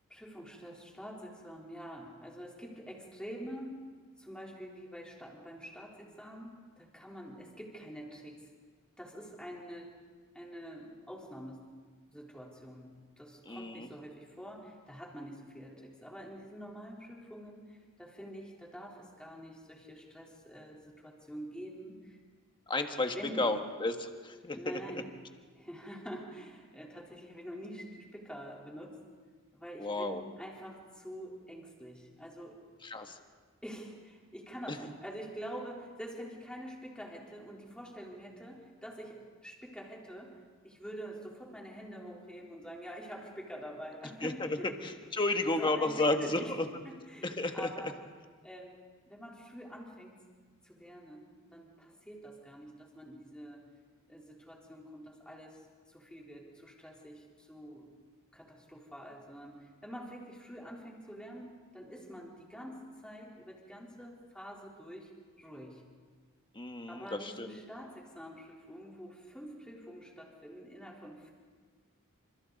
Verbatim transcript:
Prüfungsstaatsexamen, ja. Also es gibt Extreme, zum Beispiel wie bei Staat, beim Staatsexamen, da kann man, es gibt keine Tricks. Das ist eine, eine Ausnahmesituation. Das kommt mhm. nicht so häufig vor, da hat man nicht so viele Tricks. Aber in diesen normalen Prüfungen, da finde ich, da darf es gar nicht solche Stresssituationen geben. Ein, zwei Spicker und es. Nein. Tatsächlich habe ich noch nie Spicker benutzt, weil ich wow. bin einfach zu ängstlich. Also krass. Ich, ich kann das nicht. Also ich glaube, selbst wenn ich keine Spicker hätte und die Vorstellung hätte, dass ich Spicker hätte, ich würde sofort meine Hände hochheben und sagen, ja, ich habe Spicker dabei. Entschuldigung, auch noch sagen so. Aber äh, wenn man früh anfängt zu lernen, dann passiert das gar nicht, dass man in diese äh, Situation kommt, dass alles zu viel wird, zu stressig, zu katastrophal, sondern wenn man wirklich früh anfängt zu lernen, dann ist man die ganze Zeit, über die ganze Phase durch, ruhig. Mm, Aber das stimmt. Staatsexamenprüfungen, wo fünf Prüfungen stattfinden, innerhalb von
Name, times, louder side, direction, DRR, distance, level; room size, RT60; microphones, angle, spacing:
voice 1, 0.1-3.9 4.2-8.5 9.0-10.0 10.3-11.7 12.1-22.2 23.1-23.5 24.5-25.1 25.5-29.0 29.5-32.6 33.6-44.7 45.5-46.6 46.8-48.0 48.4-50.2 50.6-53.7 54.1-55.6 55.9-57.9 58.3-65.1 65.4-65.8 66.9-71.3, equal, 5° left, -2 dB, 3.8 m, -46 dB
voice 2, 13.5-13.9 22.7-24.8 29.8-30.2 32.8-33.1 44.2-44.6 44.8-46.7 47.2-47.7 66.5-67.6, left 2 dB, 25° left, 5 dB, 1.5 m, -32 dB
28.5 x 27.0 x 4.1 m, 1.5 s
head